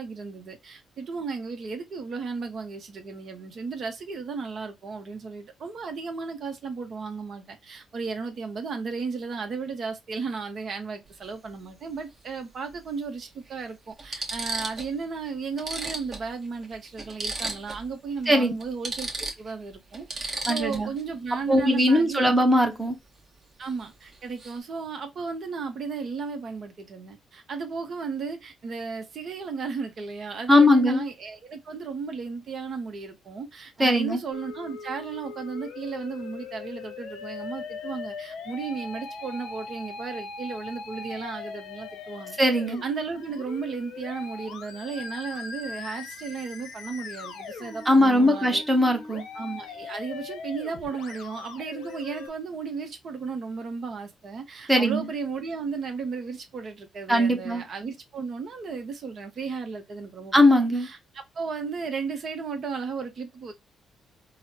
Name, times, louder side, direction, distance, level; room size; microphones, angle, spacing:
voice 1, 0.0-22.4 23.6-42.4 42.8-48.6 49.3-60.5 60.7-63.5, right 5 dB, 55° right, 0.8 m, -34 dB
sound 1, 11.1-11.2 12.7-12.8 13.5-13.6 14.0-14.9 15.2-15.3 15.6-17.9 18.2-18.3 18.6-21.0 23.6-23.8 24.1-24.6, right 2 dB, 35° right, 1.2 m, -34 dB
voice 2, 20.5-20.9 21.5-23.0 30.5-31.0 33.8-34.2 42.4-42.8 47.9-49.2 54.7-55.1 57.1-57.6 60.3-60.9, left 1 dB, 10° right, 0.8 m, -20 dB
Musical instrument, 34.3-52.3, left 5 dB, 80° left, 0.7 m, -40 dB
4.0 x 2.0 x 2.6 m
cardioid pair, 90°, 0 cm